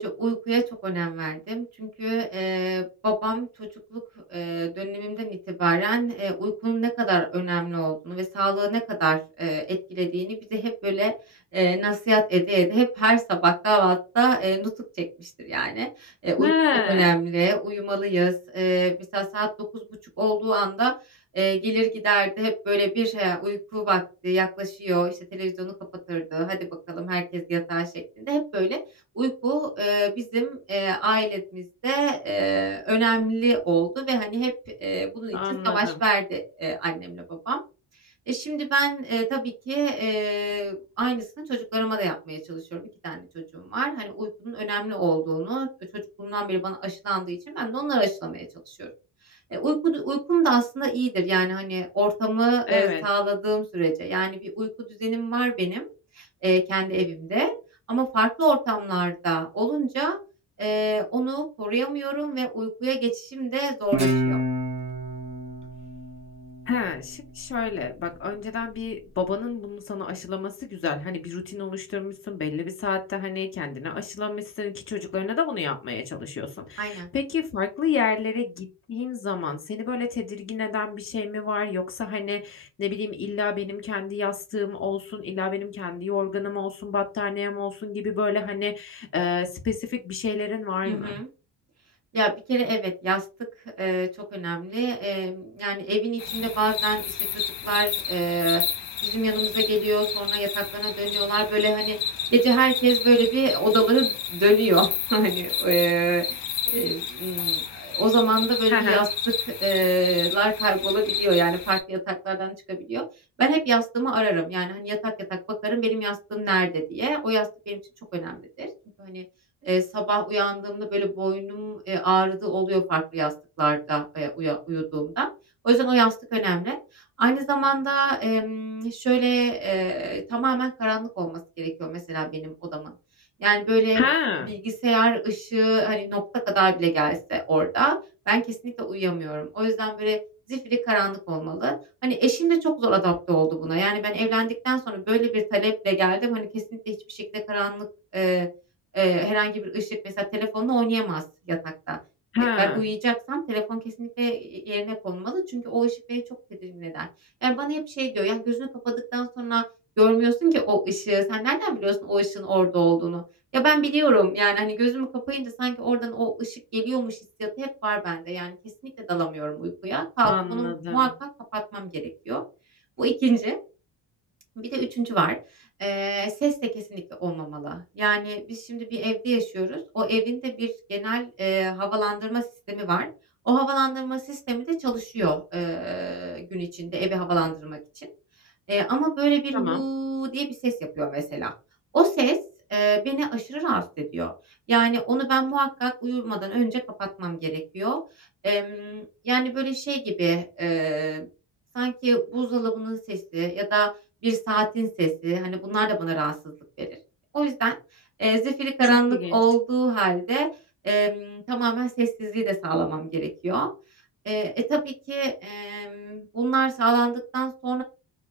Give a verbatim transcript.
Ço uykuya çok önem verdim. Çünkü, eee, babam çocukluk, eee, dönemimden itibaren, eee, uykunun ne kadar önemli olduğunu ve sağlığı ne kadar, eee, etkilediğini bize hep böyle, eee, nasihat ede ede hep her sabah kahvaltıda, eee, nutuk çekmiştir yani. Eee, uyku çok He. önemli, uyumalıyız. Eee, mesela saat dokuz buçuk olduğu anda, eee, gelir giderdi. Hep böyle bir, eee, uyku vakti yaklaşıyor, işte, televizyonu kapatırdı. "Hadi bakalım, herkes yatağa." şeklinde. Hep böyle uyku, eee, bizim, eee, ailemizde, eee, önemli oldu ve, hani, hep, eee, bunun için savaş Anladım. verdi, eee, annemle babam. E, şimdi ben, eee, tabii ki, eee, aynısını çocuklarıma da yapmaya çalışıyorum. iki tane çocuğum var. Hani, uykunun önemli olduğunu ve çocukluğumdan beri bana aşılandığı için ben de onları aşılamaya çalışıyorum. E, uyku du uykum da aslında iyidir. Yani, hani, ortamı, eee, Evet. sağladığım sürece. Yani, bir uyku düzenim var benim, eee, kendi evimde ama farklı ortamlarda olunca, eee, onu koruyamıyorum ve uykuya geçişim de zorlaşıyor. He, şimdi şöyle, bak önceden bir babanın bunu sana aşılaması güzel. Hani, bir rutin oluşturmuşsun, belli bir saatte, hani, kendine aşılamışsın ki çocuklarına da bunu yapmaya çalışıyorsun. Aynen. Peki, farklı yerlere gittiğin zaman seni böyle tedirgin eden bir şey mi var? Yoksa, hani, ne bileyim, illa benim kendi yastığım olsun, illa benim kendi yorganım olsun, battaniyem olsun gibi böyle, hani, eee, spesifik bir şeylerin var Hı mı? hı. Ya, bir kere evet, yastık, eee, çok önemli. Emm, yani, evin içinde bazen, işte, çocuklar, eee, bizim yanımıza geliyor, sonra yataklarına dönüyorlar. Böyle, hani, gece herkes böyle bir odaları dönüyor. Hani, eee, eee, ımm, o zaman da He böyle bir he. yastık eee, lar kaybolabiliyor, yani, farklı yataklardan çıkabiliyor. Ben hep yastığımı ararım. Yani, hani, yatak yatak bakarım, benim yastığım nerede diye. O yastık benim için çok önemlidir. Çünkü, hani, Eee, sabah uyandığımda, böyle, boynum, eee, ağrıdığı oluyor farklı yastıklarda, eee, uya uyuduğumda. O yüzden o yastık önemli. Aynı zamanda, emm, şöyle, eee, tamamen karanlık olması gerekiyor mesela benim odamın. Yani, böyle, He. bilgisayar ışığı, hani, nokta kadar bile gelse orada ben kesinlikle uyuyamıyorum. O yüzden, böyle, zifiri karanlık olmalı. Hani, eşim de çok zor adapte oldu buna. Yani, ben evlendikten sonra böyle bir taleple geldim. Hani, kesinlikle hiçbir şekilde karanlık, eee Eee, herhangi bir ışık mesela telefonla oynayamaz yatakta. Eee, ben He. uyuyacaksam telefon kesinlikle, eee, yerine konmalı çünkü o ışık beni çok tedirgin eder. Yani, bana hep şey diyor, "Ya, gözünü kapadıktan sonra görmüyorsun ki o ışığı. Sen nereden biliyorsun o ışığın orada olduğunu?" Ya, ben biliyorum. Yani, hani, gözümü kapayınca sanki oradan o ışık geliyormuş hissiyatı hep var bende. Yani, kesinlikle dalamıyorum uykuya. Kalkıp onu Anladım. muhakkak kapatmam gerekiyor. Bu ikinci. Bir de üçüncü var. Eee, ses de kesinlikle olmamalı. Yani, biz şimdi bir evde yaşıyoruz. O evin de bir genel, eee, havalandırma sistemi var. O havalandırma sistemi de çalışıyor, eee, gün içinde evi havalandırmak için. Eee, ama böyle bir Tamam. "hu" diye bir ses yapıyor mesela. O ses, eee, beni aşırı rahatsız ediyor. Yani, onu ben muhakkak uyumadan önce kapatmam gerekiyor. Emm, yani, böyle şey gibi, eee, sanki buzdolabının sesi ya da bir saatin sesi, hani, bunlar da bana rahatsızlık verir. O yüzden, eee, zifiri Çok karanlık ilginç. olduğu hâlde, emm, tamamen sessizliği de sağlamam gerekiyor. Eee, e, tabii ki, emm, bunlar sağlandıktan sonra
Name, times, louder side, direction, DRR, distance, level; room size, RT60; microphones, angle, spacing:
voice 1, 0.0-4.0 4.3-11.1 11.5-14.7 15.2-16.5 16.8-19.5 19.7-19.8 20.2-20.9 21.3-25.7 26.1-26.6 26.9-28.8 29.1-34.5 34.8-35.4 35.6-37.6 38.3-41.2 41.5-43.2 43.5-45.7 46.2-48.9 49.5-55.9 56.2-57.5 57.9-60.2 60.6-64.4 76.8-77.1 90.8-91.3 92.1-93.2 93.8-98.6 99.0-102.0 102.3-106.4 106.7-109.1 109.6-112.5 112.9-113.0 113.4-115.1 115.6-117.8 118.1-118.7 119.0-119.2 119.6-123.3 123.6-125.3 125.6-126.8 127.2-132.9 133.4-134.0 134.5-134.6 134.8-138.0 138.3-140.2 140.5-141.7 142.0-147.8 148.1-148.5 148.9-150.0 150.3-151.2 151.5-151.6 151.9-152.0 152.6-156.2 156.6-157.1 157.4-159.6 160.0-163.2 163.5-168.5 169.1-171.1 171.5-172.4 173.0-173.6 174.6-175.4 175.8-183.1 183.4-188.1 188.7-191.5 191.9-192.4 192.7-194.3 194.7-198.0 198.4-201.3 201.7-203.9 204.2-206.3 206.8-206.9 207.3-207.7 208.2-210.5 210.8-213.7 214.2-217.8, right 3 dB, 40° right, 1 dB, 1.0 m, -25 dB
voice 2, 16.4-17.0 35.3-36.0 52.7-53.0 66.7-91.2 108.7-109.0 133.9-134.5 152.3-152.9 170.2-171.1 189.5-189.8 208.8-209.4, left 6 dB, 30° left, 5 dB, 0.7 m, -28 dB
Guitar, 63.9-67.2, right 1 dB, 15° right, 0.6 m, -28 dB
sound 1, 96.2-111.8, left 8 dB, 85° left, 0.7 m, -30 dB
4.7 x 2.1 x 2.3 m, 0.30 s
cardioid pair, 150°, 41 cm